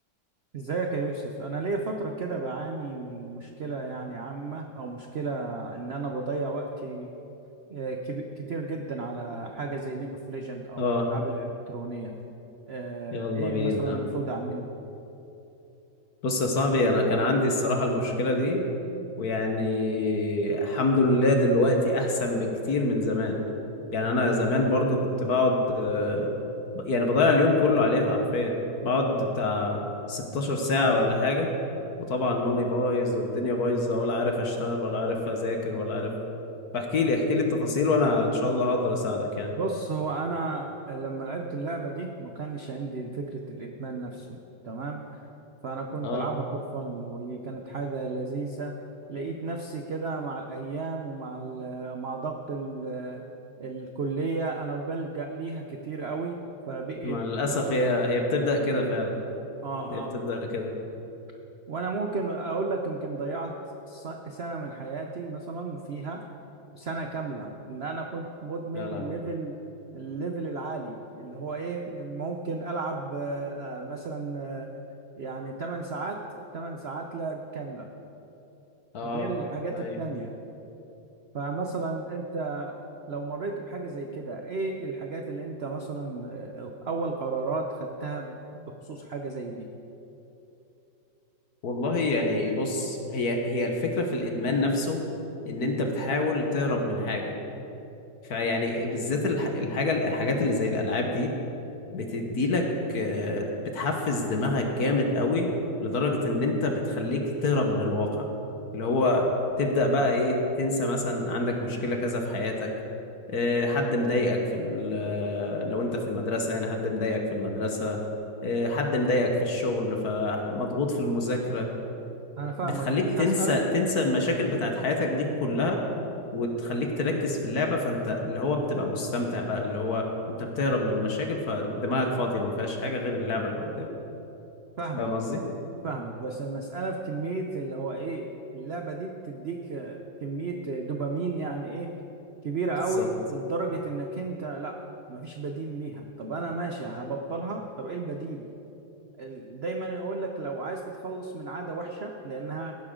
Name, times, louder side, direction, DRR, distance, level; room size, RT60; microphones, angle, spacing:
voice 1, 0.5-7.1 7.7-12.2 12.7-14.7 39.6-44.4 44.6-45.0 45.6-48.7 49.1-53.2 53.6-56.4 56.7-57.2 57.5-57.7 59.6-60.2 61.7-63.5 63.9-66.2 66.7-69.6 69.9-74.7 75.2-77.9 79.0-80.3 81.3-82.8 83.1-89.7 122.4-123.6 134.8-135.1 135.8-141.9 142.4-144.8 145.1-148.5 149.2-152.7, right 3 dB, 85° right, 3 dB, 0.5 m, -33 dB
voice 2, 10.8-11.1 13.1-14.0 16.2-18.6 19.2-23.4 23.9-26.3 26.7-28.5 28.8-29.8 30.1-31.5 32.0-36.1 36.7-39.5 46.0-46.3 57.0-59.2 59.9-60.7 68.7-69.2 78.9-79.3 79.7-80.0 91.6-95.0 95.4-97.3 98.3-101.3 101.9-102.7 102.9-103.4 103.7-105.5 105.8-108.3 108.7-109.3 109.6-112.7 113.3-118.0 118.4-121.7 122.6-125.8 126.3-130.1 130.4-133.9 135.0-135.4 143.0-143.1, left 2 dB, 55° left, 2 dB, 1.5 m, -26 dB
15.0 x 11.5 x 3.7 m, 3.0 s
omnidirectional pair, 2.1 m